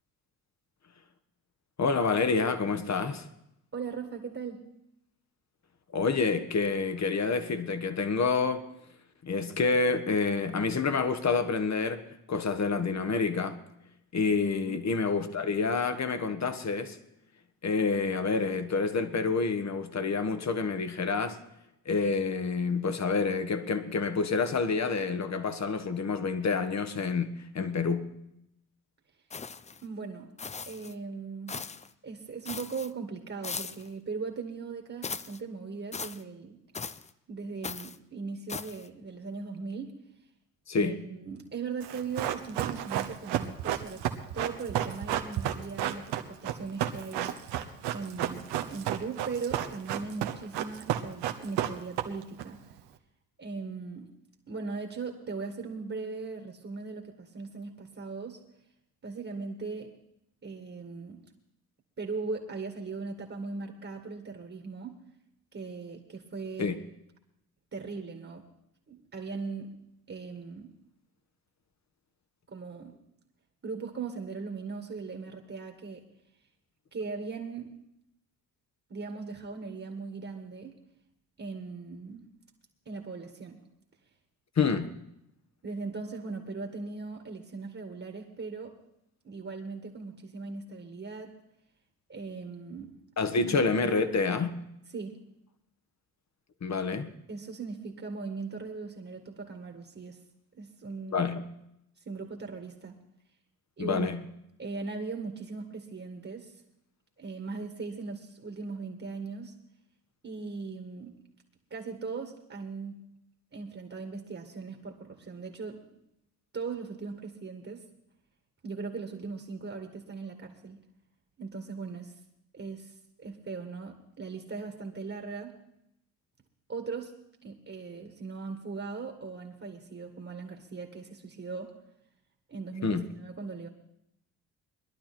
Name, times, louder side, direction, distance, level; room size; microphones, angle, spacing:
voice 1, 1.8-3.3 5.9-8.6 9.2-13.6 14.1-17.0 17.6-21.4 21.8-28.1 40.7-40.9 66.6-66.8 84.6-84.9 93.2-94.5 96.6-97.1 101.1-101.4 103.8-104.2 132.8-133.1, left 4 dB, 35° left, 1.4 m, -28 dB
voice 2, 3.7-4.6 14.7-14.8 29.8-30.3 30.7-31.6 32.0-36.6 37.3-40.0 40.7-44.0 44.3-47.4 47.9-52.6 53.4-54.1 54.5-58.4 59.0-59.9 60.4-61.2 62.0-65.0 65.5-66.7 67.7-68.5 68.9-69.7 70.1-70.8 72.5-73.0 73.6-76.1 76.9-77.8 78.9-80.8 81.4-82.3 82.9-83.7 85.6-88.8 89.2-91.4 92.1-93.0 93.5-93.6 94.9-95.2 97.3-100.2 100.5-101.3 102.1-103.0 103.8-104.1 104.6-106.6 107.2-109.5 110.2-111.2 111.7-113.0 113.5-116.0 116.5-117.9 118.6-120.8 121.4-122.1 122.5-125.6 126.7-127.2 127.4-131.8 132.5-133.7, right 4 dB, 30° right, 1.9 m, -39 dB
sound 1, 29.3-29.8 30.4-30.9 31.5-31.9 32.4-32.9 33.4-33.9 35.0-35.4 35.9-36.2 36.7-37.1 37.6-38.0 38.5-38.9, left 5 dB, 15° left, 0.5 m, -39 dB
Run, 41.8-52.4 52.7-52.8, right 11 dB, 60° right, 1.1 m, -32 dB
20.0 x 11.5 x 4.4 m
hypercardioid pair, 50°, 46 cm